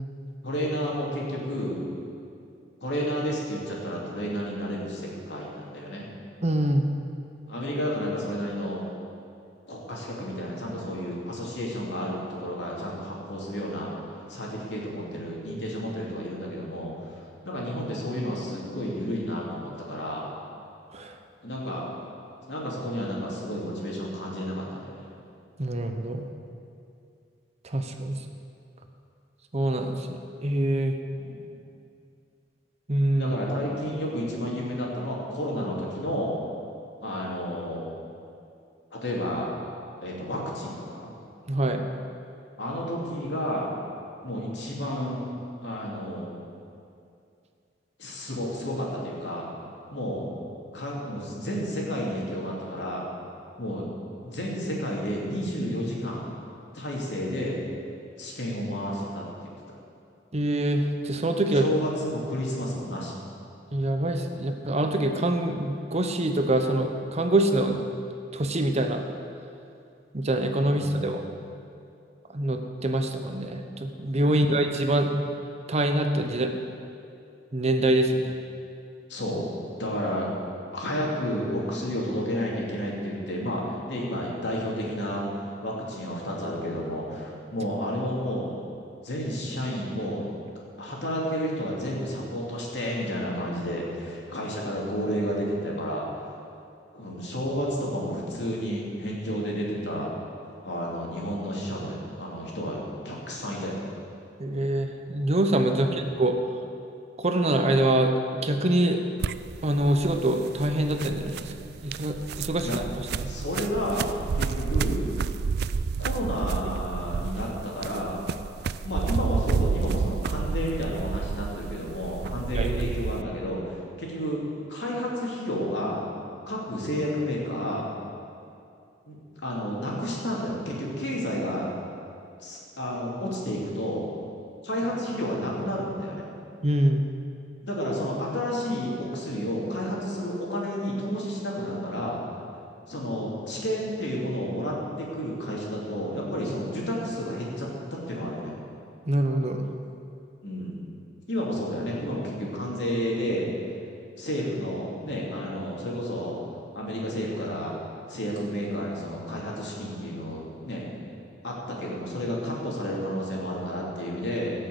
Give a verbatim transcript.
トレーナーも結局、トレーナーですって言っちゃったらトレーナーになれる世界なんだよね。うん。アメリカだとなんかそれなりの国家資格みたいな、ちゃんとそういうアソシエーションがあるところがちゃんと発行するようなサーティフィケートを持ってる、認定証を持ってる人がいるんだけども、なんか日本ってそういうのはすっごい緩いなと思ったから、なんか、なんかそこにはなんかすごいモチベーションを感じれなかったんだよね。なるほど。確かにそそうなんですね。ええうだからん。最近よく一番有名だったのはコロナの時の、あの、例えば、えっと、ワクチンとか、はい。あの時がもう一番、あの、すご、すごかったというか、もう、か、もう全世界に影響があったから、もう全世界でにじゅうよじかん体制で試験を回してたって言ってた。ええじゃあその時は、正月もクリスマスもなしに。やばいっす。やっぱあの時看護師とか、その看護師の年みたいな、みたいなエコノミストでも載ってましたもんね。と病院が一番大変だった時代、年代ですね。そう。だから、早くお薬を届けないといけないって言って、まあ、ね、今、代表的なワクチンはふたつあるけれども、もう、あれももう、全社員も、働ける人が全部サポートして、みたいな感じで、会社から号令が出てたから、うん、正月とかも普通に返上で出てた、あの、日本の死者の、あの人がたくさんいたよね。えー、りょうさんもじゃあ結構コロナの間は逆にあのお仕事大変だったんじゃないですか。忙忙しくなりました。それが、結局、コロナになったから、まあ今はそう、今もその関税みたいなお話になってるけども、関税はい。の影響があるんだけど、結局、開発費用が各製薬メーカー、あの、なくしたんだよ。結局、経済が、すあの、落ちていくと、開発費用がなくなるんだよね。うん。だから、その新しいお薬を開発するお金に投資しなくなったら、その治験っていうものをもらってくる会社だと、やっぱりその受託数が減っちゃったっていうのがあるよね。なるほど。うん。今もそうだよね。今も結局関税で、政府のね、あの、それこそアメリカ政府から製薬メーカーにその開発資金っていうのをね、あったけども、それがカットされる可能性もあるからっていう意味で、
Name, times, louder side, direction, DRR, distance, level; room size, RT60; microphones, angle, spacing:
voice 1, 0.4-1.8 2.8-6.1 7.5-8.8 9.7-13.9 14.3-17.1 17.4-20.3 21.4-21.9 22.5-25.0 31.1-31.5 33.2-36.4 37.0-37.8 38.9-39.5 40.0-41.1 42.6-43.8 44.2-45.2 45.6-46.3 48.0-49.5 49.9-50.3 50.7-53.1 53.6-53.9 54.2-56.3 56.7-57.6 58.2-59.2 61.5-63.1 70.7-71.1 74.3-74.6 79.1-79.5 79.8-80.3 80.7-88.6 89.0-90.3 90.8-96.2 96.9-100.1 100.6-103.8 105.7-105.9 112.6-112.8 113.3-115.1 116.0-118.2 118.8-124.4 124.7-126.0 126.5-127.9 129.1-131.7 132.4-134.0 134.6-136.3 137.6-142.2 142.9-148.5 150.4-150.8 151.3-153.5 154.2-156.4 156.7-157.8 158.1-160.9 161.4-164.5, equal, 70° left, -3 dB, 3.0 m, -31 dB
voice 2, 6.4-6.9 20.9-21.2 25.6-26.3 27.6-28.1 29.5-31.0 32.9-33.3 41.5-41.9 60.3-61.7 63.7-67.8 68.3-69.0 70.1-71.2 72.3-75.2 75.7-76.5 77.5-78.4 104.4-106.4 107.2-109.0 109.6-113.3 122.5-122.7 136.6-137.0 149.1-149.7, right 1 dB, 35° right, 5 dB, 0.9 m, -25 dB
sound 1, 109.2-123.2, right 5 dB, 60° right, 0.4 m, -30 dB
17.0 x 6.5 x 8.0 m, 2.5 s
head